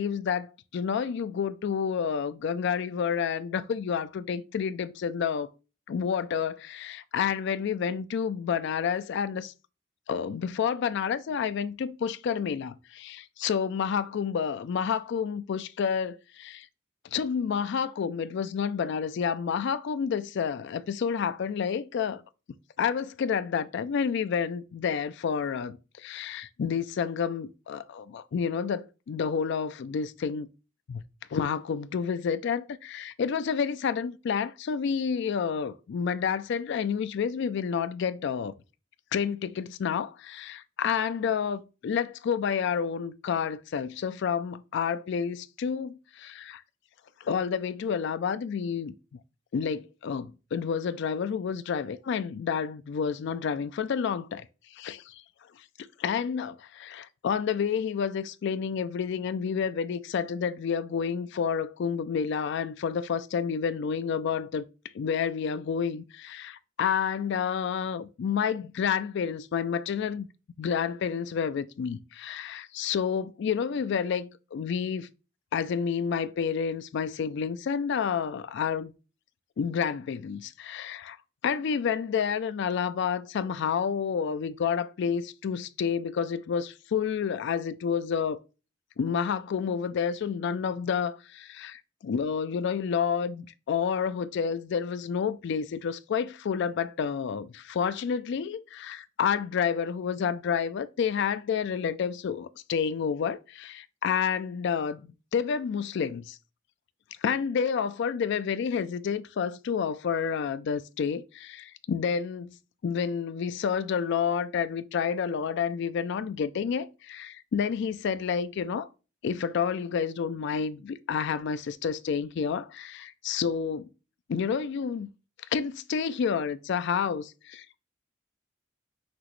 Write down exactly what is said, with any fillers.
believes that you know you go to uh, Ganga river and you have to take three dips in the water. And when we went to Banaras and s- uh, before Banaras, I went to Pushkar Mela. So Mahakumbh, uh, Mahakumbh, Pushkar. So Mahakumbh, it was not Banaras. Yeah, Mahakumbh. This uh, episode happened like uh, I was kid at that time when we went there for uh, the Sangam. Uh, you know the the whole of this thing Mahakumbh to visit, and it was a very sudden plan. So we, uh, my dad said, any which ways we will not get uh, train tickets now, and uh, let's go by our own car itself. So from our place to all the way to Allahabad, we like uh, it was a driver who was driving. My dad was not driving for the long time, and uh, on the way he was explaining everything, and we were very excited that we are going for a Kumbh Mela, and for the first time we were knowing about the where we are going. And uh, my grandparents, my maternal grandparents were with me. So you know we were like we, as in me, my parents, my siblings, and uh, our grandparents. And we went there in Allahabad. Somehow uh, we got a place to stay because it was full, as it was a Mahakumbh over there. So none of the uh, you know lodge or hotels, there was no place. It was quite full. uh, But uh, fortunately, our driver, who was our driver, they had their relatives who- staying over, and uh, they were Muslims. And they offered, they were very hesitant first to offer uh, the stay. Then, when we searched a lot and we tried a lot and we were not getting it, then he said, like, you know, if at all you guys don't mind, we- I have my sister staying here. So, you know, you can stay here. It's a house.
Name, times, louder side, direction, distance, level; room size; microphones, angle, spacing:
voice 1, 0.0-5.5 5.9-9.5 10.1-16.7 17.1-22.2 22.8-30.5 30.9-31.0 31.3-38.5 39.1-46.6 47.2-48.9 49.5-54.5 54.7-55.2 56.0-64.6 64.9-70.3 70.6-75.1 75.5-78.9 79.6-81.2 81.4-88.4 89.0-106.4 107.2-112.6 112.8-118.9 119.2-123.9 124.3-125.1 125.5-127.8, left 7 dB, 60° left, 0.3 m, -29 dB
6.0 x 2.9 x 3.0 m
head